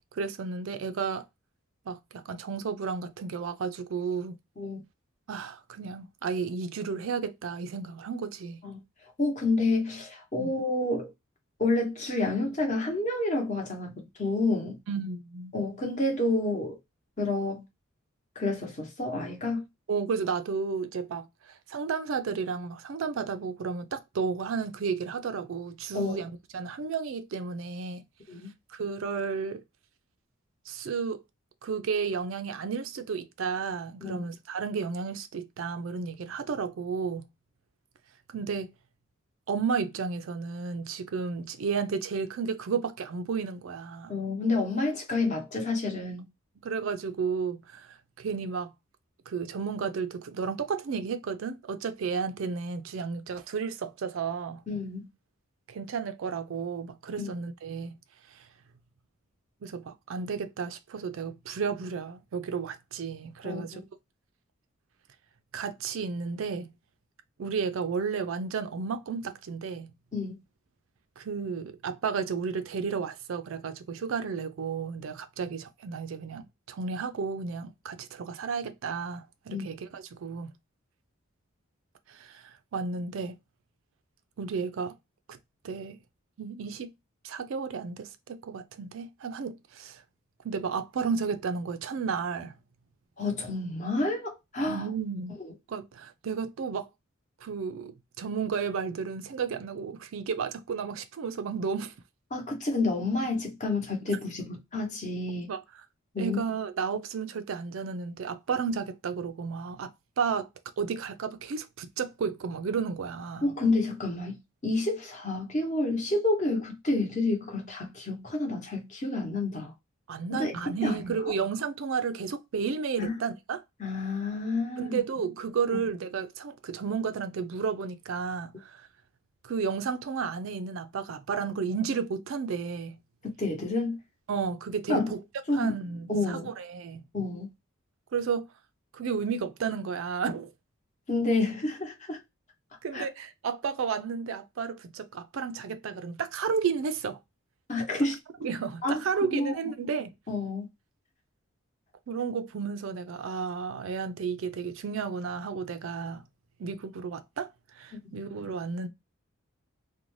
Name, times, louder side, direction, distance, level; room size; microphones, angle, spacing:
voice 1, 0.1-1.2 1.9-4.4 5.3-8.6 10.4-10.5 14.9-15.5 19.9-28.0 28.7-29.6 30.7-31.2 31.6-37.3 38.3-38.7 39.5-44.1 46.6-48.7 49.3-54.6 55.7-58.0 58.3-58.5 59.6-63.8 65.5-66.7 67.4-69.9 71.2-80.5 82.1-83.4 84.4-84.9 85.3-85.4 85.6-86.0 86.4-86.9 87.2-90.0 90.4-92.5 94.7-95.3 95.7-96.9 97.4-101.9 105.5-105.6 106.2-110.5 110.8-113.5 120.1-123.6 124.8-128.9 129.4-133.0 134.3-135.2 135.5-137.0 138.1-138.5 138.9-140.5 142.8-147.2 148.4-150.1 152.1-156.2 156.6-158.9, right 5 dB, 65° right, 0.4 m, -32 dB
voice 2, 9.2-11.1 11.6-14.8 15.5-16.8 17.2-17.6 18.4-19.6 25.9-26.2 28.3-28.5 34.0-34.3 44.1-46.2 54.7-55.1 57.2-57.3 63.4-63.8 70.1-70.3 79.5-79.6 93.2-94.9 95.4-95.5 102.3-105.5 106.1-106.4 113.4-119.7 120.3-121.2 123.0-123.2 123.8-125.0 133.4-134.0 134.9-135.1 135.5-135.7 136.1-136.5 137.1-137.5 141.1-142.2 142.9-143.0 147.7-148.2 148.8-149.5 150.3-150.6, left 2 dB, 35° left, 0.9 m, -29 dB
2.5 x 2.2 x 3.1 m
head